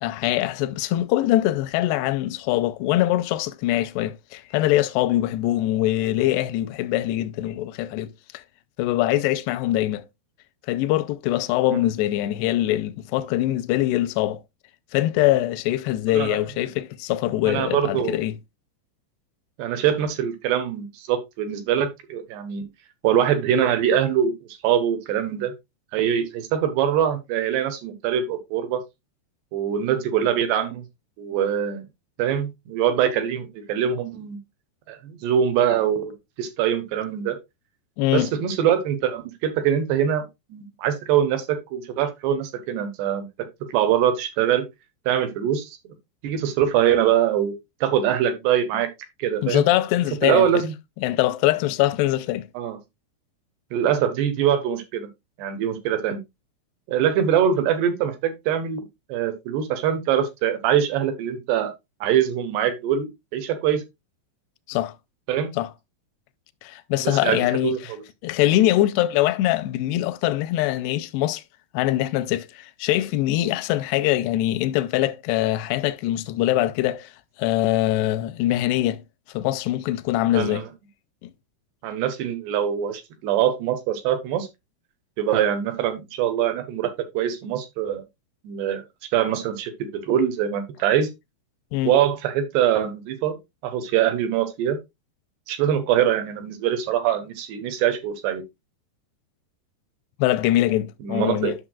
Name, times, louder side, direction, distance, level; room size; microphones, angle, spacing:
voice 1, 0.0-8.4 8.8-10.1 10.7-14.4 14.9-18.4 38.0-38.3 49.4-50.6 51.0-52.5 64.7-64.9 65.5-65.7 66.6-67.9 68.2-71.4 71.7-77.1 77.4-79.0 79.3-80.6 81.2-81.3 91.7-91.9 100.2-101.6, left 15 dB, 85° left, 2.6 m, -23 dB
voice 2, 17.4-18.2 19.6-22.7 23.0-24.3 24.6-25.5 25.9-28.8 29.5-30.8 31.2-31.8 32.2-34.4 34.9-37.4 38.1-43.3 43.7-44.7 45.1-45.7 46.2-47.5 47.8-48.9 49.2-49.7 50.2-50.7 52.5-52.8 53.7-55.1 55.4-56.2 56.9-58.8 59.1-61.7 62.0-63.8 65.3-65.5 67.0-68.0 80.3-80.7 81.8-84.5 85.2-86.9 87.1-88.0 88.4-88.8 89.1-91.1 91.9-93.3 93.6-94.8 95.5-98.4 101.0-101.5, right 9 dB, 85° right, 3.3 m, -23 dB
11.0 x 6.2 x 2.3 m
omnidirectional pair, 4.7 m